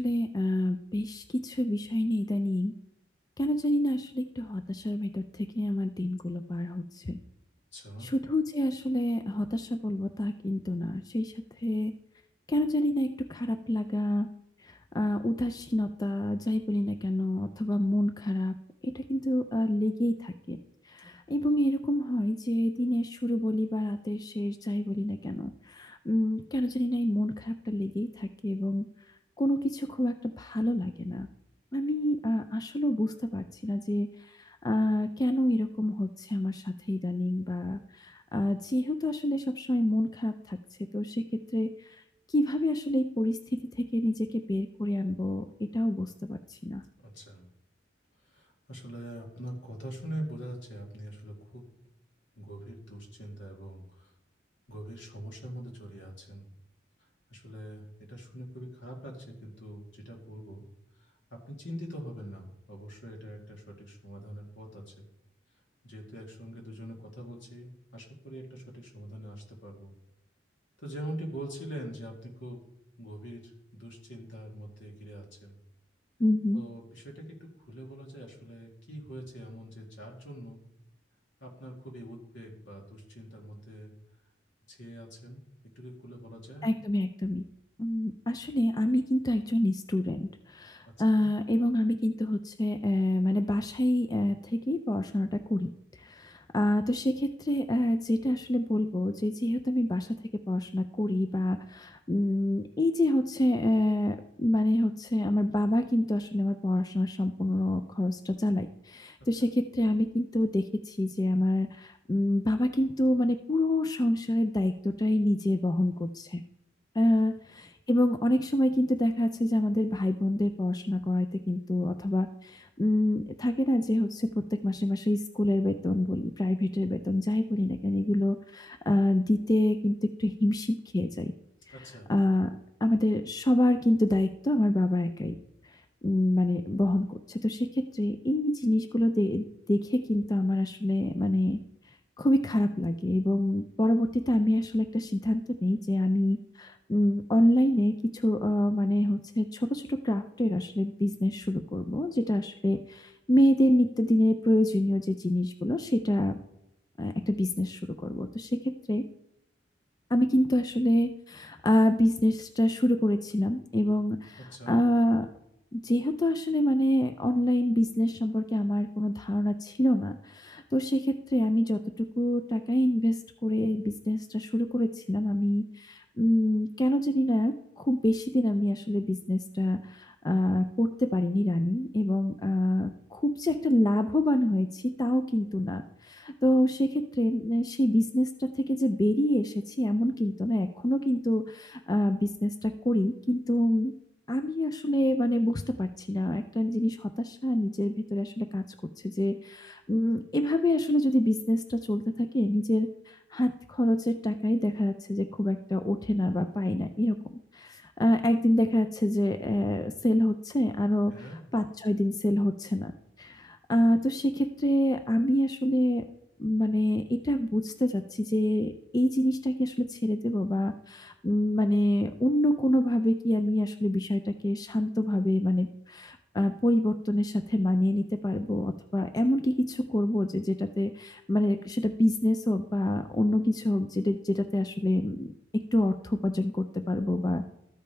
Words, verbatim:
আসলে আ বেশ কিছু বিষয় নিয়ে ইদানিং কেন জানি না আসলে একটু হতাশার ভেতর থেকে আমার দিনগুলো পার হচ্ছে। আচ্ছা, শুধু যে আসলে হতাশা বলব তা কিন্তু না। সেই সাথে কেন জানি না একটু খারাপ লাগা, আ উদাসীনতা যাই বলি না কেন অথবা মন খারাপ এটা কিন্তু আ লেগেই থাকে। এবং এরকম হয় যে দিনের শুরু বলি বা রাতের শেষ যাই বলি না কেন, উম কেন জানি না এই মন খারাপটা লেগেই থাকে এবং কোনো কিছু খুব একটা ভালো লাগে না। আমি আ আসলেও বুঝতে পারছি না যে আ কেন এরকম হচ্ছে আমার সাথে ইদানিং বা আ যেহেতু আসলে সবসময় মন খারাপ থাকছে তো সেক্ষেত্রে কিভাবে আসলে এই পরিস্থিতি থেকে নিজেকে বের করে আনবো এটাও বুঝতে পারছি না। আচ্ছা। আসলে আপনার কথা শুনে বোঝা যাচ্ছে আপনি আসলে খুব গভীর দুশ্চিন্তা এবং গভীর সমস্যার মধ্যে জড়িয়ে আছেন। আসলে এটা শুনে খুবই খারাপ লাগছে, কিন্তু যেটা বলব, আপনি চিন্তিত হবেন না। অবশ্যই এটার একটা সঠিক সমাধানের পথ আছে। যেহেতু একসঙ্গে দুজনে কথা বলছি, আশা করি একটা সঠিক সমাধানে আসতে পারবো। তো যেমনটি বলছিলেন যে আপনি খুব গভীর দুশ্চিন্তার মধ্যে ঘিরে আছেন। হু, হু। তো বিষয়টাকে একটু খুলে বলা যায় আসলে কি হয়েছে এমন যে যার জন্য আপনার খুবই উদ্বেগ বা দুশ্চিন্তার মধ্যে ছেয়ে আছেন? একটু কি খুলে বলা যায়? একদমই, একদমই। উম আসলে আমি কিন্তু একজন স্টুডেন্ট। আ আচ্ছা, এবং আমি কিন্তু হচ্ছে অ্যা মানে বাসায় অ্যা থেকেই পড়াশোনাটা করি। আ তো সেক্ষেত্রে অ্যা যেটা আসলে বলব যে, যেহেতু আমি বাসা থেকে পড়াশোনা করি বা উম এই যে হচ্ছে অ্যা মানে হচ্ছে আমার বাবা কিন্তু আসলে আমার পড়াশোনার সম্পূর্ণ খরচটা চালায়। তো আচ্ছা, সেক্ষেত্রে আমি কিন্তু দেখেছি যে আমার উম বাবা কিন্তু মানে পুরো সংসারের দায়িত্বটাই নিজে বহন করছে। আ এবং অনেক সময় কিন্তু দেখা যাচ্ছে যে আমাদের ভাই-বোনদের পড়াশোনা করাইতে কিন্তু অথবা উম থাকে না যে হচ্ছে প্রত্যেক মাসে, মাসে স্কুলের বেতন বলি, প্রাইভেটের বেতন যাই বলি না কেন এগুলো আ দিতে কিন্তু একটু হিমশিম খেয়ে যাই। আচ্ছা, আ আমাদের সবার কিন্তু দায়িত্ব আমার বাবা একাই উম মানে বহন করছে। তো সেক্ষেত্রে এই জিনিসগুলো দে দেখে কিন্তু আমার আসলে মানে খুবই খারাপ লাগে এবং পরবর্তীতে আমি আসলে একটা সিদ্ধান্ত নেই যে আমি উম অনলাইনে কিছু আ মানে হচ্ছে ছোট, ছোট ক্রাফটের আসলে বিজনেস শুরু করব। যেটা আসলে মেয়েদের নিত্যদিনের প্রয়োজনীয় যে জিনিসগুলো সেটা আ একটা বিজনেস শুরু করব। তো সেক্ষেত্রে আমি কিন্তু আসলে আ বিজনেসটা শুরু করেছিলাম এবং আচ্ছা, আ যেহেতু আসলে মানে অনলাইন বিজনেস সম্পর্কে আমার কোনো ধারণা ছিল না। তো সেক্ষেত্রে আমি যতটুকু টাকা ইনভেস্ট করে বিজনেসটা শুরু করেছিলাম, আমি উম কেন জানি না খুব বেশিদিন আমি আসলে বিজনেসটা আ করতে পারিনি রানিং এবং আ খুব যে একটা লাভবান হয়েছি তাও কিন্তু না। তো সেক্ষেত্রে এ সেই বিজনেসটা থেকে যে বেরিয়ে এসেছি এমন কিন্তু না। এখনো কিন্তু আ বিজনেসটা করি। কিন্তু উম আমি আসলে মানে বুঝতে পারছি না। একটা জিনিস হতাশা নিজের ভেতরে আসলে কাজ করছে যে উম এভাবে আসলে যদি বিজনেসটা চলতে থাকে নিজের হাত খরচের টাকাই দেখা যাচ্ছে যে খুব একটা ওঠে না বা পাই না এরকম। আ একদিন দেখা যাচ্ছে যে অ্যা সেল হচ্ছে, আরো হ্যাঁ, পাঁচ ছয় দিন সেল হচ্ছে না। আ তো সেক্ষেত্রে আমি আসলে মানে এটা বুঝতে চাচ্ছি যে এই জিনিসটা কি আসলে ছেড়ে দেব বা উম মানে অন্য কোনোভাবে কি আমি আসলে বিষয়টাকে শান্তভাবে মানে আ পরিবর্তনের সাথে মানিয়ে নিতে পারবো? অথবা এমন কি কিছু করব যে যেটাতে মানে সেটা বিজনেস হোক বা অন্য কিছু হোক যেটা যেটাতে আসলে উম একটু অর্থ উপার্জন করতে পারবো বা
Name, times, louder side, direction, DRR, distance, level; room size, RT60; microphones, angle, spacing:
voice 1, 0.0-2.7 3.4-7.2 8.0-11.3 11.6-11.9 12.5-14.3 14.9-18.6 18.8-20.6 20.9-28.8 29.4-31.3 31.7-34.1 34.4-40.6 40.9-41.2 41.5-41.7 42.3-46.8 76.2-76.6 86.6-87.4 87.8-95.7 96.0-100.1 100.5-116.4 117.0-131.3 131.7-131.8 132.1-132.5 132.8-135.4 136.0-141.6 142.2-156.4 157.0-159.1 160.1-164.4 164.7-165.3 165.7-193.9 194.3-198.7 199.0-207.2 207.5-211.1 211.5-212.9 213.2-216.0 216.4-237.4, left 1 dB, 20° left, 8 dB, 0.4 m, -27 dB
voice 2, 7.7-8.1 21.0-21.1 47.0-47.5 48.2-51.6 52.4-54.1 54.7-56.5 57.3-60.7 61.0-65.1 65.8-69.9 70.8-72.6 73.0-75.6 76.5-77.3 77.7-80.6 81.4-83.9 84.7-85.4 85.8-86.7 91.2-91.3 131.7-132.1 164.5-164.8 211.1-211.4, equal, 80° left, 0 dB, 2.2 m, -43 dB
13.5 x 5.2 x 4.4 m, 0.82 s
head